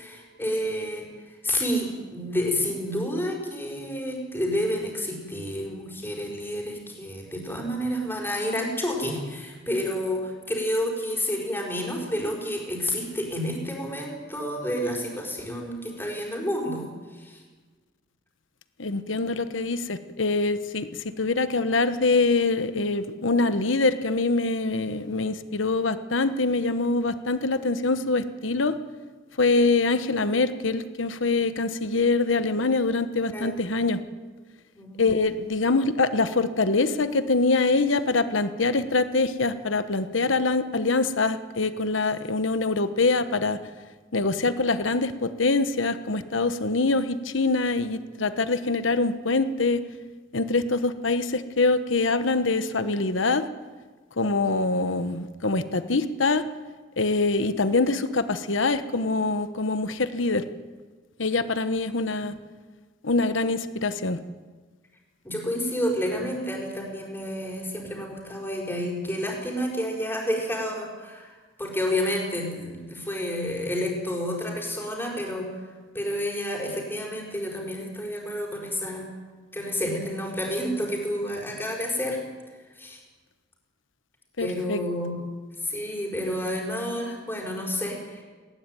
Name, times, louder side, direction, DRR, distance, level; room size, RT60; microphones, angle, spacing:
voice 1, 0.0-17.4 33.3-33.5 34.7-35.0 65.2-79.1 79.5-82.2 82.7-83.0 84.4-85.1 85.6-88.2, equal, 10° left, 0 dB, 5.2 m, -30 dB
voice 2, 18.8-28.8 29.4-34.0 35.0-43.6 44.1-49.8 50.3-53.5 54.2-56.5 57.0-60.4 61.2-62.3 63.0-64.2 84.4-84.8, left 3 dB, 90° left, 11 dB, 1.1 m, -24 dB
19.5 x 18.5 x 9.2 m, 1.4 s
head